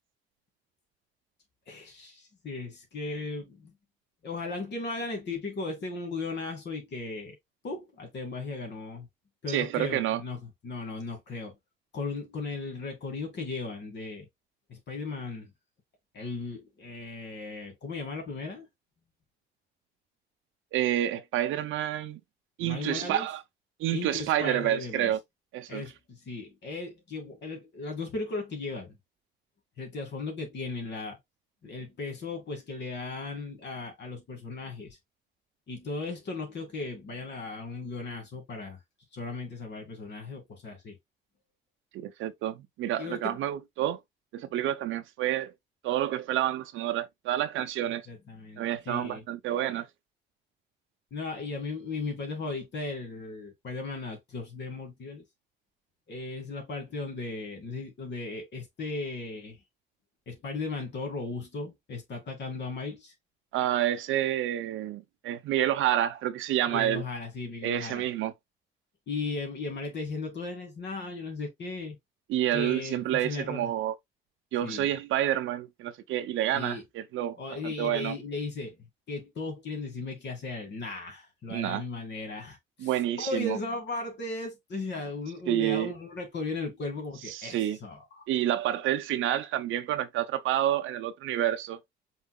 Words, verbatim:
Sí, es que ojalá que no hagan el típico este un guionazo y que ¡pup! Arte de Magia ganó. Pero Sí, no espero que creo, no. no, no, no, no creo. Con, con el recorrido que llevan de Spider-Man, el eh, ¿cómo llama la primera? Eh, Spider-Man Miles Into, Spi- Morales, Into Into Spider-Verse, Spider-Verse. creo. Eso. Es, sí, eh, que- el- las dos películas que llevan, el trasfondo que tienen, la, el peso pues que le dan a, a los personajes. Y todo esto no creo que vayan a un guionazo para solamente salvar el personaje o cosas así. Sí, exacto. Mira, Y lo que más otro, me gustó de esa película también fue todo lo que fue la banda sonora. Todas las canciones también exactamente, estaban sí. bastante buenas. No, y a mí mi, mi parte favorita del Spider-Man Across the Multiverse es la parte donde, no sé, donde este Spider-Man todo robusto está atacando a Miles. Ah, ese es Miguel Ojara, creo que se llama Miguel él. Ojara, sí, Miguel Ese Ojara. mismo. Y, eh, y el man le está diciendo, tú eres nada, yo no sé qué, Y él que siempre le dice dicen, como, yo soy sí. Spider-Man, que no sé qué, y le gana, Y, que es lo o- bastante y bueno. le, le dice que todos quieren decirme qué hacer. Nah, lo haré a mi Nah, manera. Uy, buenísimo. esa parte es, o sea, un, un, le da Sí, un recorrido en el cuerpo como que sí. eso. Y la parte del final también cuando está atrapado en el otro universo.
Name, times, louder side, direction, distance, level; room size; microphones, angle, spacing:
voice 1, 1.7-3.7 4.2-7.4 7.6-9.1 9.4-11.6 11.9-14.3 14.7-15.5 16.1-18.7 22.6-23.3 23.9-25.1 25.7-29.0 29.8-31.2 31.6-35.0 35.7-38.8 39.1-41.0 43.0-43.4 48.1-49.2 51.1-55.2 56.1-59.6 60.3-63.1 66.6-68.0 69.1-72.0 72.5-73.7 74.6-74.9 76.5-76.8 77.4-88.2, left 3 dB, 60° left, 2.2 m, -36 dB
voice 2, 9.5-10.2 20.7-22.2 22.6-23.4 23.8-25.2 25.5-25.8 41.9-44.0 44.3-45.5 45.8-48.0 48.6-49.9 63.5-67.0 67.6-68.3 72.3-73.9 74.5-78.2 81.5-81.8 82.8-83.6 85.5-85.9 87.2-87.8 88.3-91.8, right 12 dB, 85° right, 0.6 m, -29 dB
5.5 x 4.1 x 2.3 m
cardioid pair, 90°, 20 cm